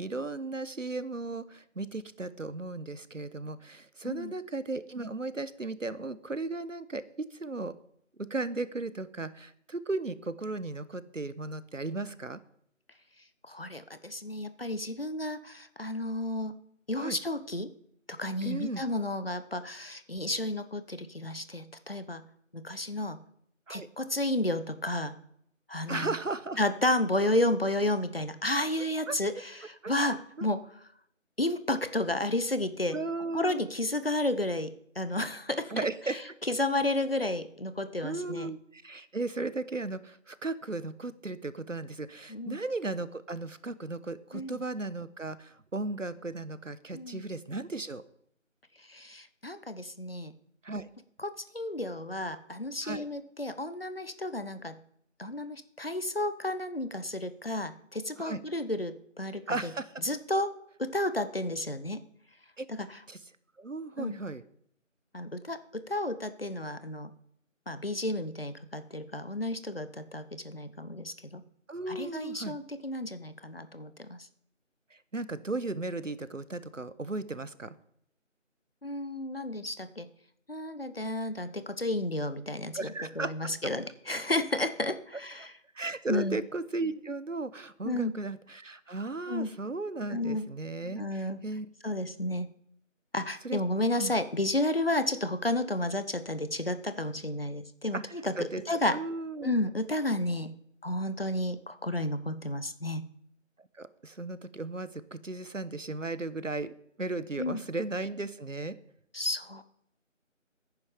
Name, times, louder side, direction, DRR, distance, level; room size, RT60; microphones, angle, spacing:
voice 1, 0.0-7.8 8.2-12.4 17.0-17.2 18.4-18.8 23.7-23.9 25.9-26.6 29.1-29.2 29.8-29.9 30.4-30.5 32.9-33.6 35.7-36.2 38.0-48.0 50.6-50.9 52.8-53.1 58.2-58.4 59.5-59.9 62.6-62.7 63.1-63.2 63.6-64.4 71.7-72.6 75.1-77.8 82.7-83.3 85.7-91.7 93.4-93.6 94.0-94.1 97.9-98.0 98.4-99.5 103.8-108.7, right 3 dB, 75° right, 15 dB, 1.1 m, -36 dB
voice 2, 13.5-16.5 16.9-17.7 18.1-22.2 22.5-23.2 23.7-25.1 25.7-26.1 26.6-30.7 31.4-33.0 33.3-36.2 36.5-38.5 42.3-42.6 44.3-44.6 46.9-47.2 48.9-50.3 51.2-54.8 55.2-59.7 60.0-60.5 60.8-62.0 62.7-63.0 64.0-64.2 65.1-67.1 67.7-71.4 71.9-74.2 78.8-80.1 80.5-85.5 86.1-86.4 87.8-88.1 89.3-89.5 90.1-90.5 91.0-91.4 91.8-92.5 93.1-99.0 99.4-100.5 100.8-103.0 107.4-107.6 109.1-109.6, left 1 dB, 50° left, 12 dB, 0.9 m, -32 dB
16.0 x 9.7 x 5.0 m, 0.72 s
figure-of-eight pair, 170°, 39 cm